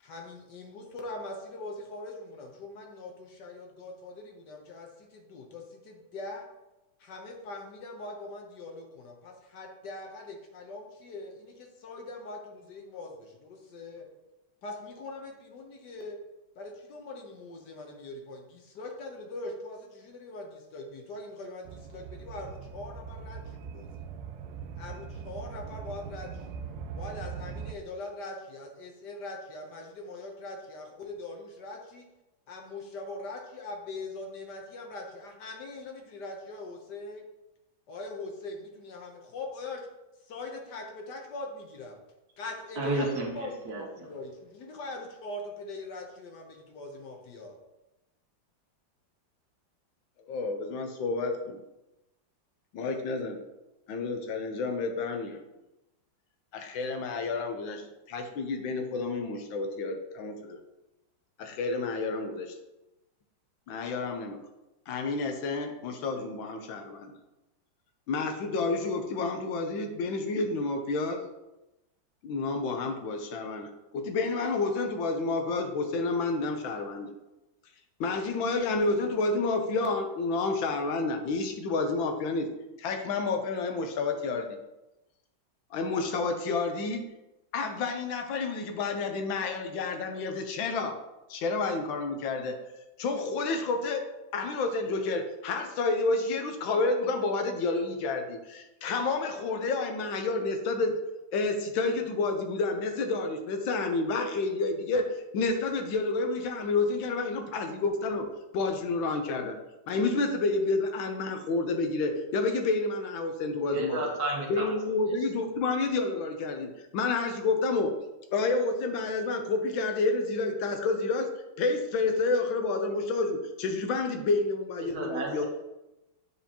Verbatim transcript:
همین امروز تو رو از مسیر بازی خارج می‌کنم، چون من ناتو شیاد گادفادری بودم که از سیت دو تا سیت ده همه فهمیدن باید با من دیالوگ کنم. پس حداقل کلام چیه؟ اینه که سایدم باید تو روز یک باز بشه، درسته؟ پس میکنمت بیرون دیگه. برای چی دنبال این موضع منو بیاری پایین؟ دیسلایک نداره داداش، تو اصلا چجوری داری به من دیسلایک بدی؟ تو اگه می‌خوای به من دیسلایک بدی باید هر چهار نفر رد شی تو بازی. هر چهار نفر باید رد شی. باید از امین عدالت رد شی، از اس ان رد شی، از مجید مایاک رد شی، از خود داریوش رد شی، از مجتبی رد شی، از بهزاد نعمتی هم رد شی. همه اینا میتونی رد شی آقای حسین؟ آقای حسین میتونی همه. خب آیا ساید تک به تک باید میگیرم. قطعه نمیخوای از رو چهار تا پلیر رد شی به من بگی تو بازی مافیا. آقا بذار من صحبت کنم. مایک نزن. همین چالنج هم بهت برمیگردم. اخیر معیارم گذاشت. تک میگید بین خودمون این مشتبه تیار تموم شده. اخیر معیارم گذاشت. معیارم نمیخوام. امین حسین مشتبه جون با هم شهروند. محسود داریوش گفتی با هم تو بازی بینشون یه دونه مافیاست. اونا هم با هم تو بازی شهروندن. گفتی بین من و حسین تو بازی مافیاست. حسین هم من دیدم شهرونده. مجید مایاک امیر حسین تو بازی مافیان، اونا هم شهروندن. هیچ کی تو بازی مافیا نیست. تک من مافیا آقای مجتبی تیاردی. آقای مجتبی تیاردی اولین نفری بوده که باید میاد این معیار گردن میگرفته. چرا؟ چرا باید این کارو میکرده؟ چون خودش گفته امیر حسین جوکر هر سایدی باشی یه روز کاورت میکنم بابت دیالوگی کردی. تمام خورده آقای معیار نسبت به سیتایی که تو بازی بودن مثل داریوش، مثل امین و خیلیای دیگه نسبت به دیالوگایی بوده که امیر حسین کرده و اینا پذیرفتن و بازیشون رو ران کردن. من این میتونسته بگه بیاد من خورده بگیره یا بگه بین من و حسین تو بازی خورده جفتی با هم یه دیالوگاری کردیم. من هر چی گفتم و آیا حسین بعد از من کپی کرده یه زیراک دستگاه زیراک پیست فرستای آخر بازار. مشتاق جون چجوری فهمیدی بینمون باید یه مافیا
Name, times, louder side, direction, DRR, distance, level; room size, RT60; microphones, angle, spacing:
voice 1, 0.0-6.4 7.0-14.1 14.6-16.2 16.6-23.9 24.8-26.6 27.0-32.0 32.5-37.2 37.9-39.8 40.2-42.0 42.4-47.6, left 2 dB, 65° left, 2 dB, 1.4 m, -42 dB
sound 1, 21.7-27.7, right 6 dB, 75° right, 1.2 m, -41 dB
voice 2, 42.8-43.8 113.6-114.8 124.8-125.4, right 1 dB, 55° right, -1 dB, 1.5 m, -32 dB
voice 3, 50.3-51.6 52.7-53.4 53.9-55.4 56.5-60.6 61.4-62.5 63.7-64.4 64.9-67.1 68.1-71.2 72.2-77.1 78.0-82.5 82.8-84.4 85.7-87.0 87.5-90.9 91.3-92.6 93.0-94.0 94.3-101.0 101.3-105.0 105.3-108.3 108.5-109.6 109.9-114.0 114.5-117.9 118.3-121.3 121.6-125.4, left 3 dB, 80° left, 5 dB, 1.5 m, -29 dB
8.4 x 4.6 x 2.9 m, 0.96 s
omnidirectional pair, 2.1 m